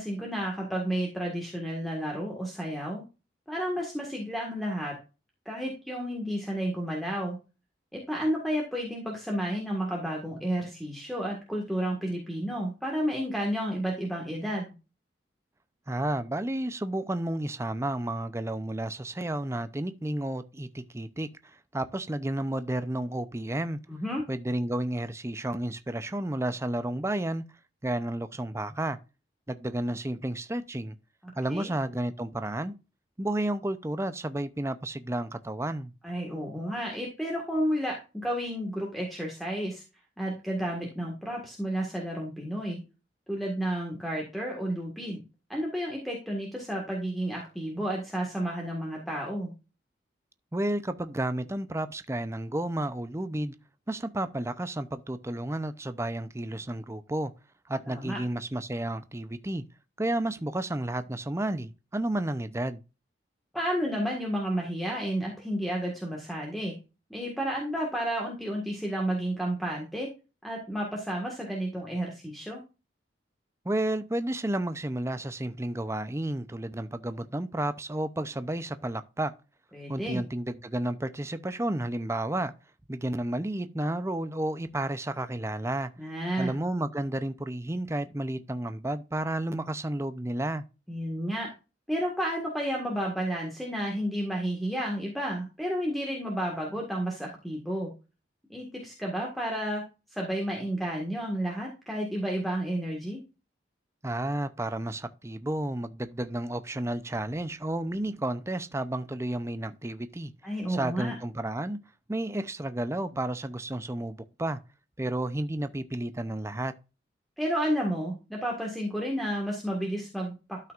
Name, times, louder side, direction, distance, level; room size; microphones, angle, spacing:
voice 1, 0.0-3.0 3.5-5.0 5.4-7.4 7.9-14.7 23.9-24.2 31.2-31.7 36.0-39.8 40.2-42.8 43.3-45.2 45.5-49.5 57.9-58.2 63.5-66.8 67.1-70.1 70.4-72.6 79.7-80.2 86.0-86.5 90.9-91.5 91.9-97.9 98.5-99.8 100.1-103.2 110.4-111.1 117.4-120.6, equal, ahead, 1.7 m, -31 dB
voice 2, 15.9-21.3 21.7-23.8 24.3-27.4 27.8-29.0 29.5-31.0 31.4-32.7 33.2-35.9 50.5-53.5 53.9-57.3 57.7-59.6 60.0-62.8 73.6-79.3 79.9-82.5 82.9-85.9 86.4-90.6 104.0-110.3 110.7-111.8 112.1-114.6 115.0-116.7, right 1 dB, 15° right, 0.6 m, -31 dB
12.5 x 5.8 x 2.5 m
head